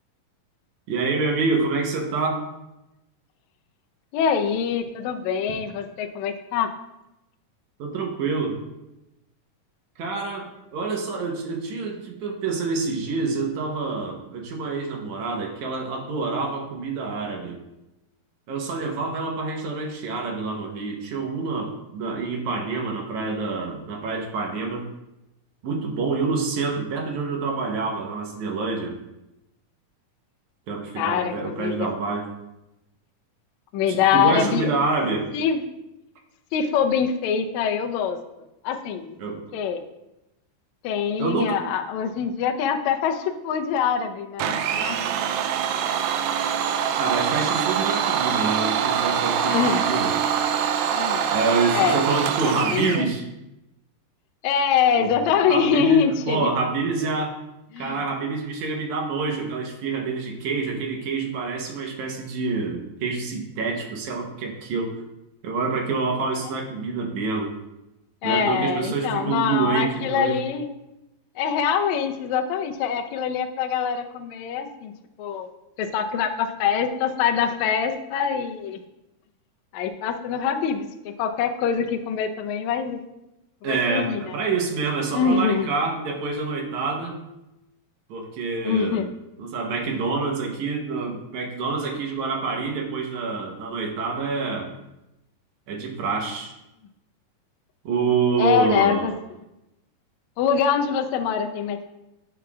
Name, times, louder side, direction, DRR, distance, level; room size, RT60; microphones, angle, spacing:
voice 1, 0.9-2.4 7.8-8.6 10.0-17.6 18.5-24.9 25.6-29.0 30.7-32.3 33.9-35.3 39.2-39.5 41.2-41.6 47.0-50.2 51.3-53.2 55.0-55.1 55.5-57.4 57.8-64.9 65.4-67.5 68.2-70.4 83.6-87.2 88.1-89.1 89.4-94.7 95.7-96.5 97.8-99.1, right 4 dB, 70° right, 1 dB, 2.1 m, -27 dB
voice 2, 4.1-6.7 31.0-31.9 33.7-34.7 35.3-35.6 36.5-38.2 38.6-39.2 39.5-39.9 40.8-45.0 49.4-49.8 50.9-51.3 51.7-52.0 52.4-53.1 54.4-56.5 57.7-58.0 68.2-70.7 71.4-74.9 75.2-75.5 75.8-78.8 79.7-80.9 81.2-83.0 83.6-84.2 85.1-85.7 88.6-89.1 98.4-99.1 100.4-101.9, left 7 dB, 85° left, 4 dB, 1.6 m, -24 dB
Domestic sounds home sounds, 44.4-53.1, right 8 dB, 90° right, 2.3 m, -24 dB
9.4 x 5.9 x 2.4 m, 0.92 s
omnidirectional pair, 4.0 m